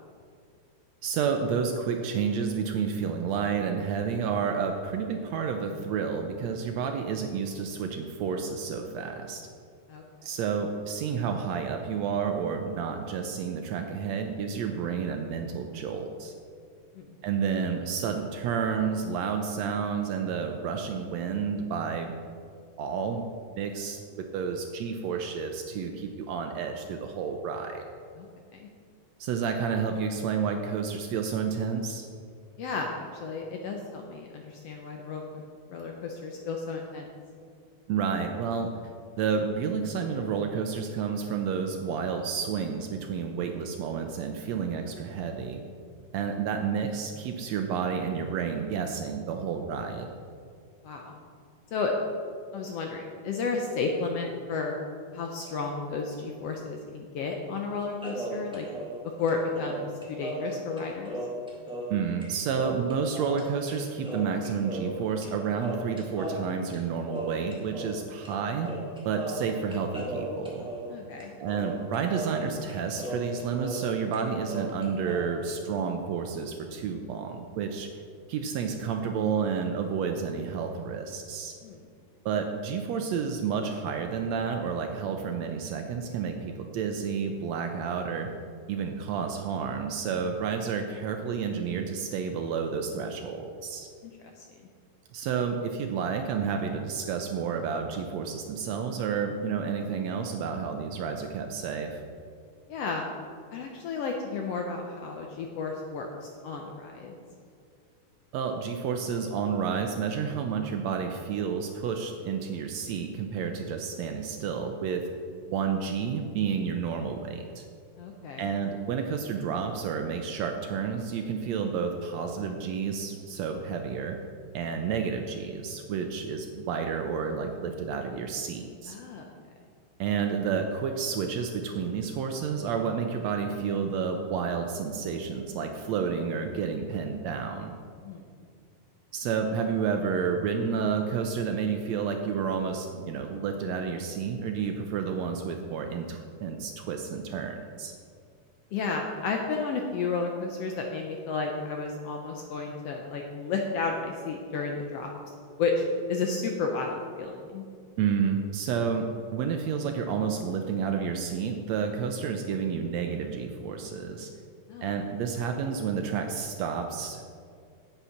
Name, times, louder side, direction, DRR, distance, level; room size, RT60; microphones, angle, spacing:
voice 1, 1.0-9.4 10.2-16.3 17.2-22.2 22.8-27.8 29.2-32.1 37.9-38.7 39.2-45.6 46.1-50.1 61.9-68.7 69.0-70.7 71.4-77.9 78.3-81.5 82.2-88.3 88.7-93.9 95.1-102.0 108.3-115.1 115.5-117.6 118.4-124.2 124.5-129.0 130.0-137.8 139.1-147.9 158.0-164.3 164.8-167.2, right 6 dB, 80° right, 5 dB, 1.6 m, -30 dB
voice 2, 32.6-35.4 35.7-37.1 50.8-51.2 51.7-51.9 52.5-54.8 55.1-58.7 59.2-61.1 70.9-71.3 81.6-81.9 94.0-94.4 102.7-103.1 103.5-107.2 118.0-118.5 128.9-129.3 138.0-138.2 148.7-155.1 155.6-157.6 164.7-164.9, left 4 dB, 75° left, 1 dB, 1.5 m, -32 dB
sound 1, 58.0-62.0 62.2-62.3 62.5-63.8 64.0-65.3 65.6-68.0 68.2-68.4 68.6-73.9 74.1-75.2, right 1 dB, 5° right, 0.6 m, -36 dB
8.2 x 8.2 x 5.8 m, 2.3 s
omnidirectional pair, 3.5 m